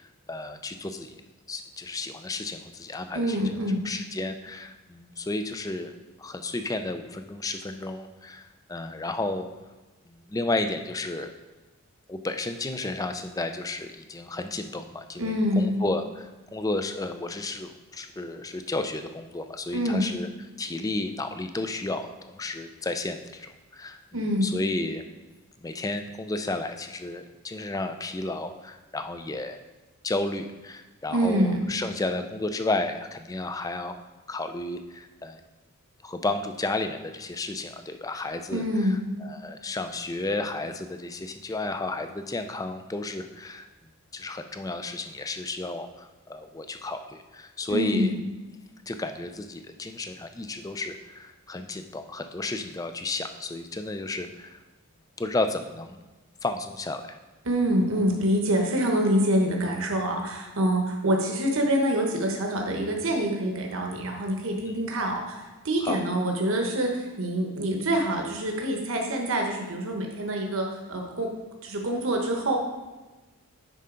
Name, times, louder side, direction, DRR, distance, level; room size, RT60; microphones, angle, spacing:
voice 1, 0.3-1.1 1.5-3.4 3.8-5.9 6.2-8.4 8.7-9.5 10.1-11.3 12.1-20.3 20.6-25.0 25.6-29.6 30.0-34.0 34.3-35.4 36.0-38.6 39.2-43.7 44.1-45.9 46.3-48.1 48.9-54.5 55.2-56.0 56.4-57.2 64.6-64.8 65.8-66.0, left 2 dB, 15° left, 8 dB, 0.4 m, -32 dB
voice 2, 3.1-3.8 15.2-15.8 19.7-20.1 24.1-24.5 31.1-31.6 38.5-39.0 47.7-48.1 57.4-71.3 71.6-72.6, equal, 65° right, 1 dB, 1.0 m, -26 dB
9.1 x 5.5 x 3.8 m, 1.2 s
head